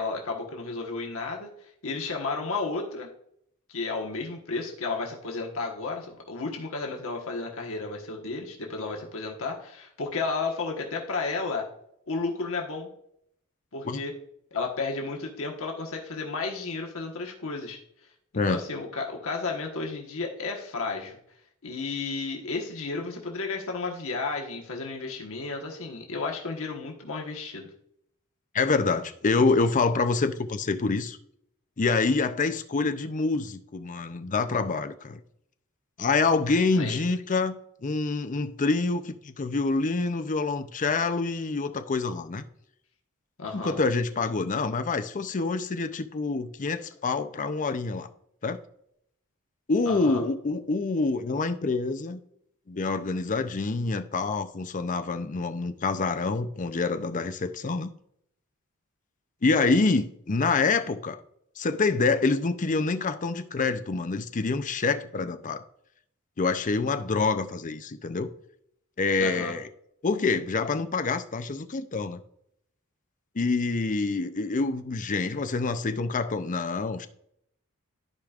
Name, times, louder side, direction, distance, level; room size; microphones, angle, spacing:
voice 1, 0.0-3.1 3.7-11.7 12.1-12.9 13.7-14.2 14.5-17.8 18.3-21.2 21.6-27.7 36.7-37.0 43.4-43.8 49.8-50.2 69.2-69.5, left 3 dB, 65° left, 1.3 m, -33 dB
voice 2, 28.5-31.2 31.8-35.2 36.0-42.4 43.5-48.1 48.4-48.6 49.7-52.2 52.7-57.9 59.4-61.2 61.6-65.6 66.4-68.3 69.0-69.7 70.0-72.2 73.3-77.1, left 3 dB, 35° left, 0.5 m, -26 dB
13.5 x 5.0 x 2.4 m
head